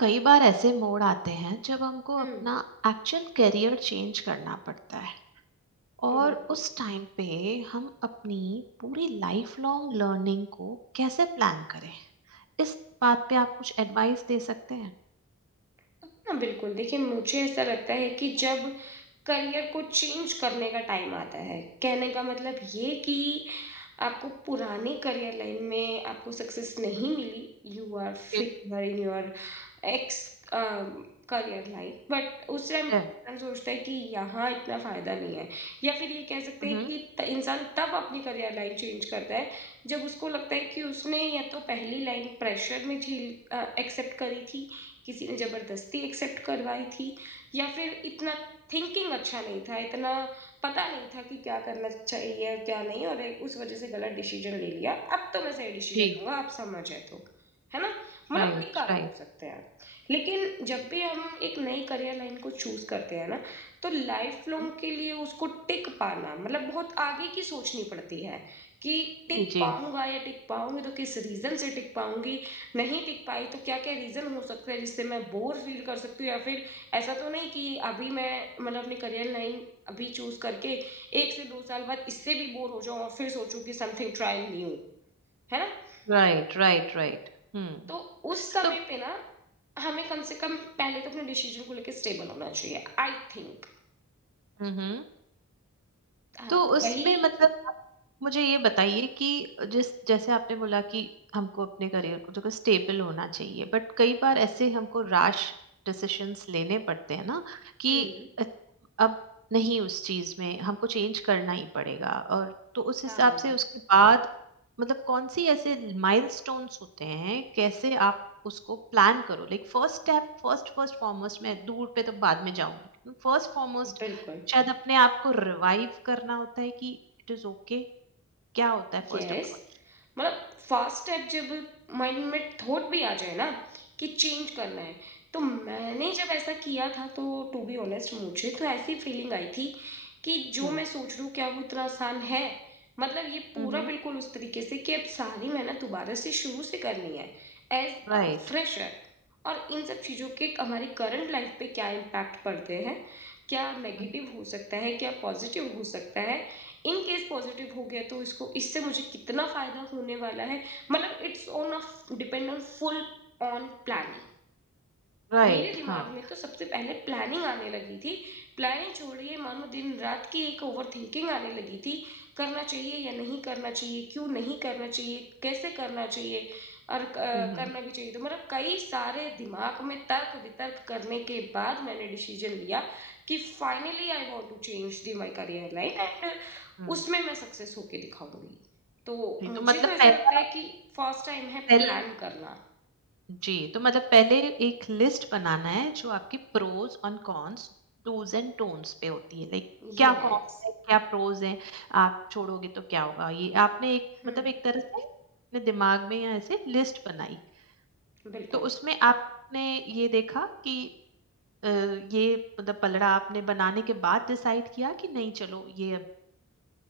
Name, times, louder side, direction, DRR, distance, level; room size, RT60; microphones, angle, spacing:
voice 1, 0.0-4.6 4.9-5.2 6.0-7.9 8.2-12.0 12.6-12.7 13.0-14.9 28.3-28.4 32.9-33.0 36.6-36.9 55.9-56.2 58.3-58.6 58.9-59.1 64.6-64.7 69.3-69.7 86.1-87.2 87.5-87.9 94.6-95.0 96.5-97.5 98.2-101.1 101.3-105.5 105.9-108.1 108.4-108.5 109.0-109.2 109.5-114.2 114.8-116.7 117.0-118.1 118.4-122.8 123.1-123.9 124.5-127.0 127.3-127.8 128.5-129.2 140.6-140.8 143.6-143.9 148.1-148.4 165.3-166.1 177.3-177.7 186.8-187.0 189.4-190.5 191.7-192.0 193.3-196.2 196.5-197.7 198.1-199.6 200.0-205.1 205.5-207.4 208.5-209.1 209.5-210.9 211.6-216.0, right 4 dB, 75° right, 11 dB, 0.9 m, -26 dB
voice 2, 2.2-2.5 6.1-6.3 16.0-32.9 33.3-48.4 48.7-57.2 57.7-59.0 59.4-84.8 85.5-86.1 87.9-89.2 89.8-93.6 96.3-97.2 107.9-108.3 113.1-113.5 124.0-124.5 129.1-129.6 129.9-148.9 149.4-163.1 163.4-164.3 165.4-188.5 189.1-190.7 190.9-192.6 199.8-200.1 204.2-204.5 208.2-208.7, right 1 dB, 10° right, 4 dB, 2.2 m, -33 dB
12.5 x 12.0 x 8.0 m, 0.72 s
head